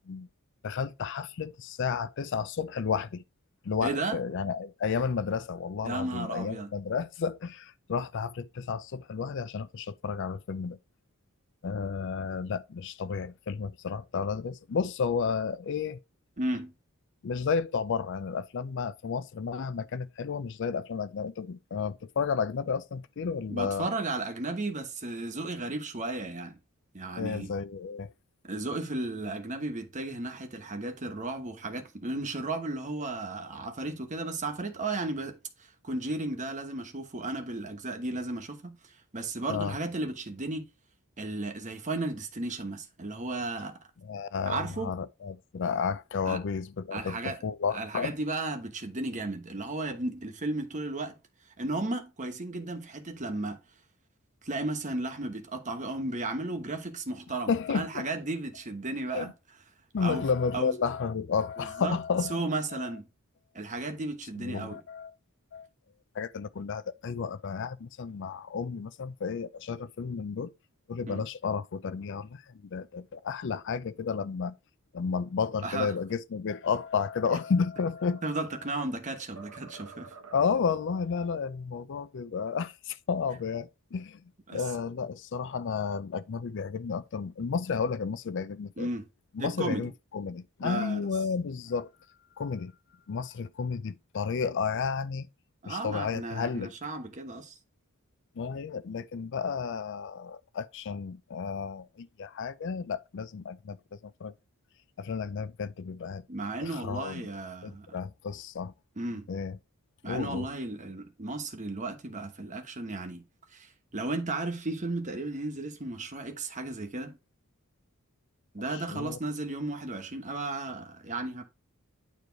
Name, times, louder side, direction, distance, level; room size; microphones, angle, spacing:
voice 1, 0.6-3.2 3.6-10.8 11.6-16.0 17.2-23.9 27.2-28.1 39.5-39.8 44.0-48.1 57.5-58.2 59.1-59.3 59.9-62.4 62.7-62.9 64.4-65.1 65.5-65.7 66.1-70.5 70.9-74.5 74.9-78.3 80.3-84.2 84.5-88.9 89.4-91.9 92.4-92.7 93.1-95.3 95.7-96.7 98.4-103.8 104.0-104.3 105.0-106.2 106.6-107.3 107.6-108.7 109.3-109.6 110.0-110.5 118.7-119.2, left 5 dB, 55° left, 0.4 m, -32 dB
voice 2, 3.8-4.2 5.8-6.7 16.4-16.7 23.5-26.6 26.9-27.5 28.4-40.7 41.2-43.8 44.5-44.9 46.3-46.4 46.9-47.4 47.7-51.2 51.6-53.6 54.4-59.3 60.0-60.8 61.6-62.0 62.3-63.1 63.5-64.8 71.1-71.2 75.6-76.0 78.2-80.1 84.5-84.6 88.8-89.1 89.4-89.8 90.6-91.0 95.6-97.5 106.3-108.0 109.0-109.3 110.0-113.2 113.5-117.2 118.5-121.4, right 2 dB, 35° right, 1.1 m, -34 dB
sound 1, 77.7-79.0 79.4-80.8, right 4 dB, 80° right, 1.1 m, -50 dB
9.3 x 3.2 x 4.6 m
head